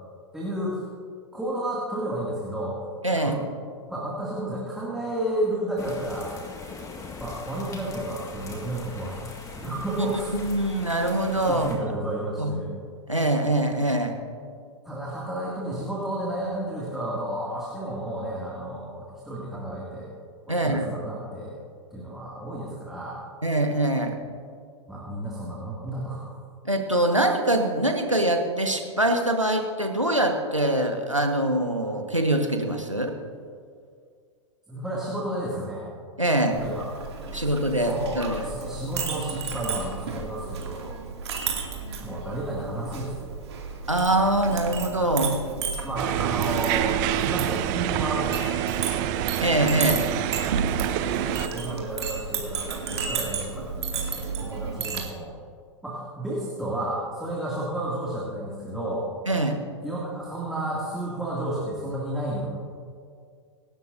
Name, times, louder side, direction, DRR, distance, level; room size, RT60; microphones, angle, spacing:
voice 1, 0.3-0.8 1.3-2.8 3.2-3.4 3.9-6.3 7.2-10.3 11.5-12.8 14.8-20.1 20.5-21.5 21.9-23.2 24.9-26.3 34.7-35.9 36.5-36.9 37.3-37.4 37.7-40.9 42.0-43.3 45.8-48.4 50.6-55.3 55.8-59.1 59.8-62.5, right 1 dB, ahead, -6 dB, 2.5 m, -32 dB
voice 2, 3.0-3.4 10.0-10.1 10.3-11.7 12.4-12.6 13.1-14.1 20.5-20.9 23.4-24.2 26.6-33.1 36.2-36.6 37.3-38.4 43.9-45.4 49.4-50.0 59.3-59.6, right 1 dB, 90° right, 4 dB, 1.6 m, -24 dB
sound 1, 5.8-11.8, left 4 dB, 20° left, 1.7 m, -41 dB
Chink clink, 36.5-55.1, right 5 dB, 60° right, 2.4 m, -33 dB
sound 2, 46.0-51.5, right 12 dB, 40° right, 0.7 m, -27 dB
25.5 x 12.0 x 2.7 m, 2.2 s
figure-of-eight pair, 100°, 16 cm